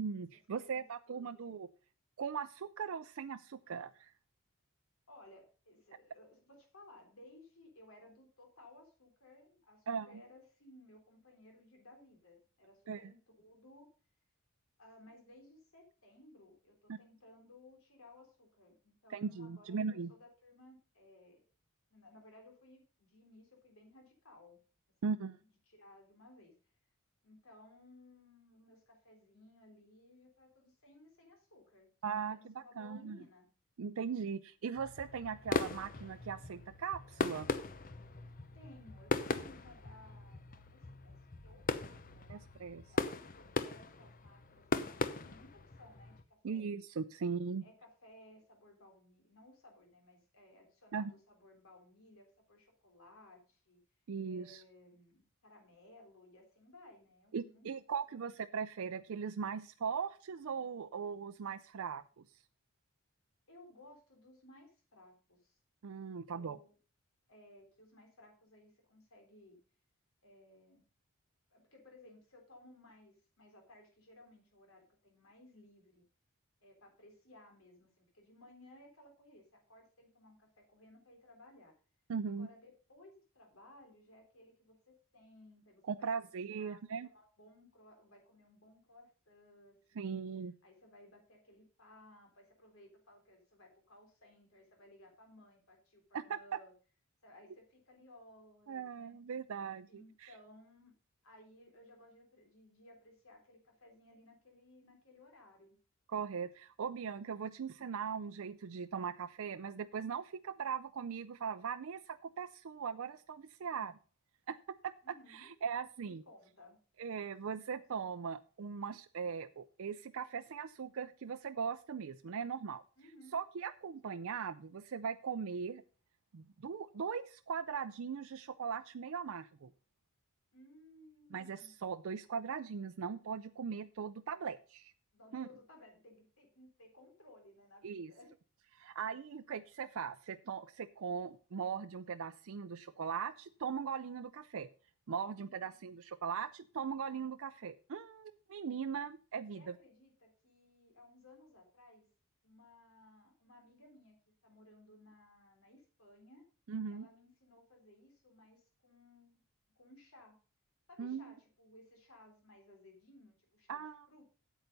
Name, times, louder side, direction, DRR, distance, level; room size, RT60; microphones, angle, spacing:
voice 1, 0.0-1.7 2.2-4.1 9.9-10.2 12.9-13.1 16.9-17.0 19.1-20.1 25.0-25.4 32.0-33.2 33.8-37.5 42.3-42.8 46.4-47.6 50.9-51.1 54.1-54.6 57.3-62.0 65.8-66.6 82.1-82.5 85.8-87.1 90.0-90.5 96.1-96.6 98.7-100.3 106.1-114.0 114.5-114.6 114.8-114.9 115.3-116.2 117.0-122.8 123.3-125.8 126.3-129.7 131.3-134.9 135.3-135.5 137.8-138.1 138.8-144.7 145.1-149.7 156.7-157.1 161.0-161.2 163.7-164.0, right 6 dB, 70° right, 9 dB, 0.4 m, -39 dB
voice 2, 0.5-1.6 5.1-13.9 14.8-21.4 21.9-24.6 25.0-25.3 25.7-26.5 27.2-31.9 32.2-33.5 38.5-42.4 42.9-46.7 47.6-53.8 54.2-57.7 58.1-58.3 63.5-65.6 66.3-66.7 67.3-69.6 70.2-70.9 71.5-76.0 76.6-81.7 82.3-86.1 86.5-86.8 87.1-90.2 90.6-96.7 97.2-99.2 99.6-100.9 101.2-105.8 115.0-115.5 116.0-116.8 123.0-123.4 130.5-131.8 135.1-138.3 145.3-146.0 149.5-152.1 152.4-154.2 154.4-156.4 156.9-159.4 159.8-160.4 160.9-164.3, left 1 dB, 75° left, 2 dB, 3.7 m, -60 dB
sound 1, 34.8-46.2, left 3 dB, 40° left, 0.8 m, -39 dB
8.8 x 8.0 x 5.3 m, 0.38 s
head